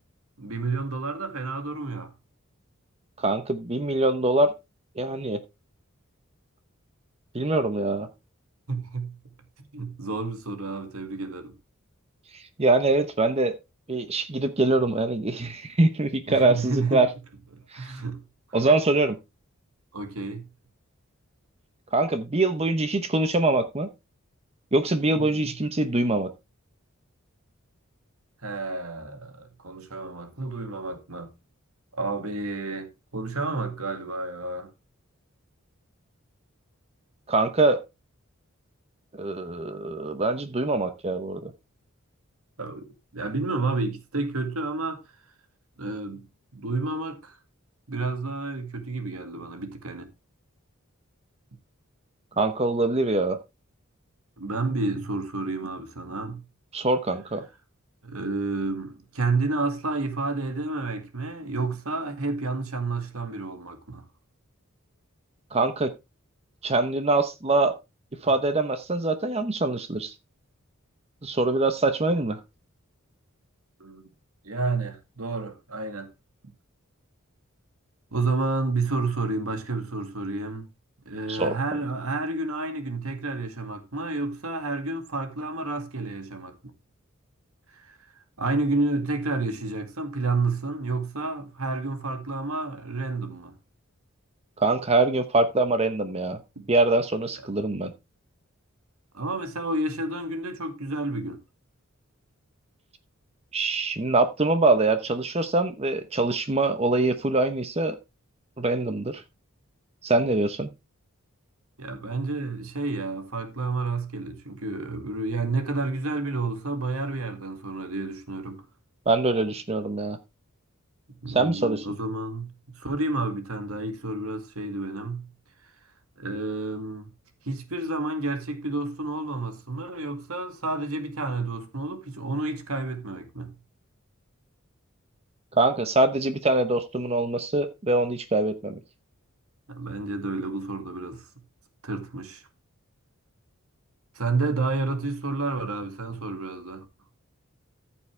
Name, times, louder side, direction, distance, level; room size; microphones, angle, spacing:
voice 1, 0.4-2.1 8.7-9.2 9.7-11.5 16.3-17.0 17.7-18.2 19.9-20.5 25.2-25.5 28.4-31.3 32.0-34.7 42.6-45.0 45.8-47.4 47.9-50.1 54.4-56.4 58.0-64.1 73.8-74.0 74.4-76.1 78.1-80.7 81.1-86.6 87.7-88.1 88.4-93.6 96.6-96.7 99.1-101.4 111.8-118.7 121.2-125.3 126.2-127.1 127.4-133.5 139.7-141.3 141.8-142.4 144.1-146.9, right 3 dB, 85° right, 2.1 m, -30 dB
voice 2, 3.2-4.5 5.0-5.4 7.3-8.1 12.3-13.5 13.9-17.1 17.7-18.0 18.5-19.2 21.9-23.9 24.7-26.3 37.3-37.8 39.1-41.5 52.4-53.4 56.7-57.4 65.5-65.9 66.6-67.8 68.2-70.1 71.2-72.4 81.3-81.6 94.6-96.4 96.7-97.9 103.5-108.0 108.6-109.2 110.0-110.7 119.1-120.2 121.3-121.9 135.5-138.8, right 2 dB, 30° right, 0.8 m, -24 dB
14.5 x 7.2 x 3.3 m
head